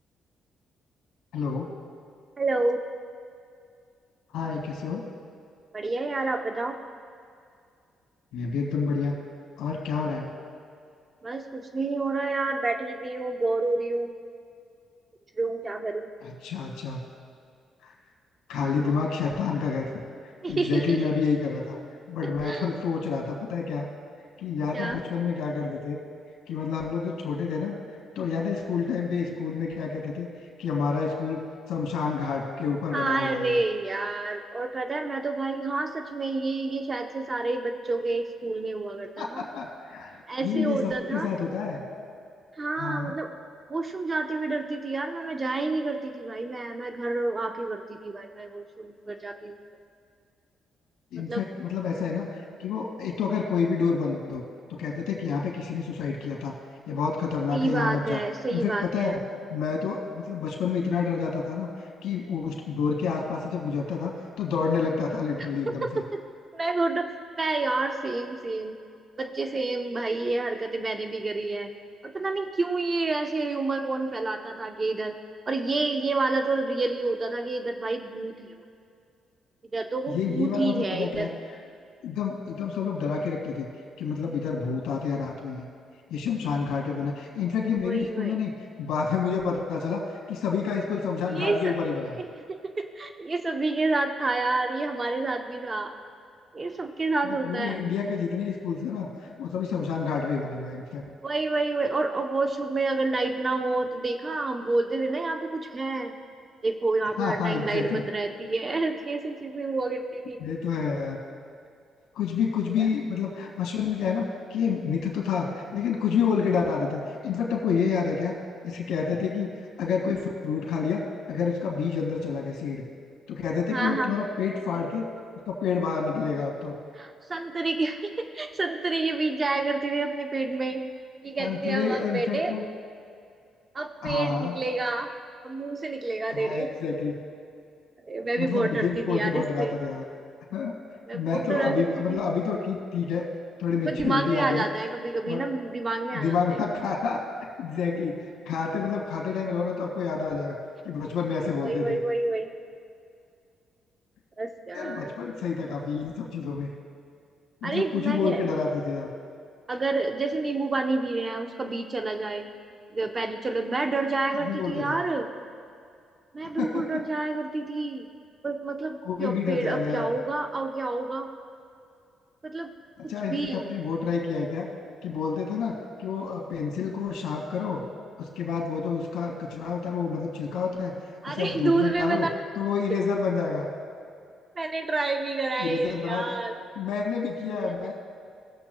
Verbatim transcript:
Hello. Hello. हाय, कैसे हो? बढ़िया यार, आप बताओ। मैं भी एकदम बढ़िया। और क्या हो रहा है? बस कुछ नहीं हो रहा यार, बैठी हुई हूँ, बोर हो रही हूँ। सोच रही हूँ क्या करूँ। अच्छा अच्छा। खाली दिमाग शैतान का घर। एग्जैक्टली exactly, मैं भी यही कर रहा था। बट मैं तो सोच रहा था, पता है क्या? कि या तो क्या? बचपन में क्या करते थे, कि मतलब हम लोग जो छोटे थे ना, तो याद है स्कूल टाइम पे स्कूल में क्या कहते थे कि हमारा स्कूल शमशान घाट के ऊपर बना हुआ अरे है। यार, और पता है, मैं तो भाई, हाँ सच में ये ये शायद से सारे ही बच्चों के स्कूल में हुआ करता था। ये ऐसे ये होता सबके था। साथ होता है। हाँ हाँ। मतलब, वॉशरूम जाते हुए डरती थी यार मैं मैं जाया ही नहीं करती थी भाई, मैं मैं घर आके करती थी भाई, मैं वॉशरूम घर जाके यूज करती थी। मतलब। इनफैक्ट मतलब ऐसा है ना कि वो एक तो अगर कोई भी डोर बंद हो तो कहते थे कि यहाँ पे किसी ने सुसाइड किया था, ये बहुत खतरनाक सही है, यहाँ मत बात जाओ। है, सही इनफैक्ट बात पता है, है। मैं तो मतलब बचपन में इतना डर जाता था ना कि वो उस डोर के आसपास से जब गुजरता था तो दौड़ने लगता था लिटरली एकदम से। मैं खुद मैं यार, सेम सेम बच्चे सेम भाई, ये हरकतें मैंने भी करी है। और पता नहीं क्यों ये ऐसे उम्र कौन फैलाता था कि इधर। और ये ये वाला तो रियली होता था कि इधर भाई भूत है भाई। इधर तो वो ये ये भूत वाला ही मतलब है पता है क्या है, इधर। एकदम एकदम सब लोग डरा के रखते थे कि मतलब इधर भूत आते हैं रात में, ये शमशान घाट पे बना है। इनफैक्ट ये मेरे वही स्कूल में वही। नहीं, बाद में मुझे पता चला कि सभी का स्कूल शमशान ये घाट के ऊपर ही बना है। स... ये सभी के साथ था यार, ये हमारे साथ भी था। ये सबके साथ ये होता पूरे है। इंडिया के जितने स्कूल थे ना, वो सभी शमशान घाट पे ही बने हुए हैं। वही वही वही। और वॉशरूम में अगर लाइट ना हो तो देखा, हम बोलते थे ना यहाँ पे कुछ है। देखो यहाँ पे हाँ हर हाँ, टाइम लाइट एग्जैक्टली। बंद रहती है। ये सब चीजें हुआ करती थी। ये तो है यार। कुछ भी कुछ भी मतलब बचपन में क्या है ना कि ये मिथ तो था, लेकिन कुछ भी बोल के डरा देते थे। इनफैक्ट आपको ये याद है क्या, जैसे कहते थे कि अगर कोई फ्रूट खा लिया, अगर उसका बीज अंदर चला गया, सीड, तो कहते थे कि हाँ वो हाँ। तुम्हारा पेट फाड़ के उसका पेड़ बाहर निकलेगा अब तो। संतरे के संतरे के बीज जाया करते थे अपने पेट में। ये कहते थे संतरे, अब अब बेटे, इनफैक्ट वो, अब हाँ पेट हाँ निकलेगा, अब मुंह से निकलेगा हाँ, तेरे। एग्जैक्टली। अरे मैं भी बहुत मतलब यही डरती थी बोल के यार बहुत इससे। डराते थे यार। मैं मैं बहुत तो डरा अभी करती मतलब थी। अभी तो ठीक ठीक है, थोड़ी वो दिमाग मेच्योरिटी में आ आ गई है। जाता है कभी कभी ना, दिमाग में आ दिमाग जाता है। में खा एग्जैक्टली exactly, खाते मतलब खाते टाइम लोगे तो आपको याद आ जाएगा कि बचपन में ऐसे वही बोलते वही थे। वही वही। बस यार यार। बचपन सही था काफी इन सब चीजों में, अरे मतलब कुछ भी मैं बोल के कह, डराते थे यार। अगर जैसे नींबू पानी पी रहे हैं, उसका बीज चला जाए, जो पहले चलो, मैं डर जाया तब भी करती थी बोलते थे। यार। मैं बिल्कुल डर जाया करती थी। पर मतलब कोई क्या भी डर पेड़, अब जाएगा क्या यार। होगा, अब क्या होगा। मतलब अच्छा, कुछ भी। इनफैक्ट आपने वो ट्राई किया है क्या कि बोलते थे ना कि वो पेंसिल को शार्प करो, उसके बाद वो जो उसका कचरा होता है, वो मतलब छिलका होता है, उसे अरे आप दूध दूध में में डालो मिला। तो वो इरेजर बन जाएगा। मैंने ट्राई भी करा है ये इरेजर बना के यार। मैंने भी किया है। मैं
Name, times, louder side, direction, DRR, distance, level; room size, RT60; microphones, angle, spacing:
voice 1, 1.3-1.7 4.3-5.0 8.3-9.1 9.6-10.3 16.2-17.0 17.8-17.9 18.5-19.8 20.5-21.8 22.1-23.9 24.4-26.0 26.5-27.8 28.2-30.3 30.6-31.4 31.7-33.6 39.2-41.8 42.8-43.1 51.1-54.4 54.7-56.5 56.9-58.2 58.5-59.2 59.5-61.7 62.0-66.0 80.1-81.3 82.0-83.7 84.0-85.7 86.1-88.5 88.8-90.0 90.3-92.2 97.2-101.0 107.2-108.0 110.4-111.2 112.2-118.3 118.6-119.5 119.8-122.8 123.3-125.0 125.5-126.7 131.4-132.6 134.0-134.5 136.3-137.1 138.3-140.0 140.5-140.7 141.1-143.2 143.6-144.7 145.3-145.4 146.1-148.2 148.5-150.6 150.8-152.0 154.7-156.7 157.6-159.1 164.4-165.0 166.4-166.8 169.0-170.1 173.1-174.7 175.0-177.8 178.2-180.9 181.3-182.3 182.6-183.7 185.6-186.2 186.8-187.9, left 5 dB, 85° left, 0 dB, 2.1 m, -29 dB
voice 2, 2.4-2.8 5.7-6.8 11.2-14.1 15.4-16.1 18.8-19.0 20.4-21.1 22.4-22.7 24.7-25.0 32.9-39.5 40.3-41.3 42.6-43.3 43.7-49.5 51.2-51.4 57.5-59.2 65.7-66.0 66.5-67.1 67.4-68.7 69.2-71.7 72.0-75.2 75.5-78.5 79.7-81.3 87.7-88.4 91.3-91.7 92.5-96.0 96.5-97.8 101.2-106.1 106.6-110.4 112.7-112.9 123.7-124.1 127.0-130.8 131.2-132.5 133.7-135.1 135.4-136.7 138.1-139.8 141.1-142.2 143.9-146.6 151.6-152.5 154.4-155.1 157.6-158.4 159.7-162.5 162.9-165.3 166.3-168.1 168.4-171.3 172.4-172.7 173.0-173.7 181.2-182.3 184.6-186.6, right 3 dB, 30° right, 5 dB, 0.9 m, -29 dB
20.5 x 7.1 x 2.3 m, 2.3 s
cardioid pair, 90°, 0 cm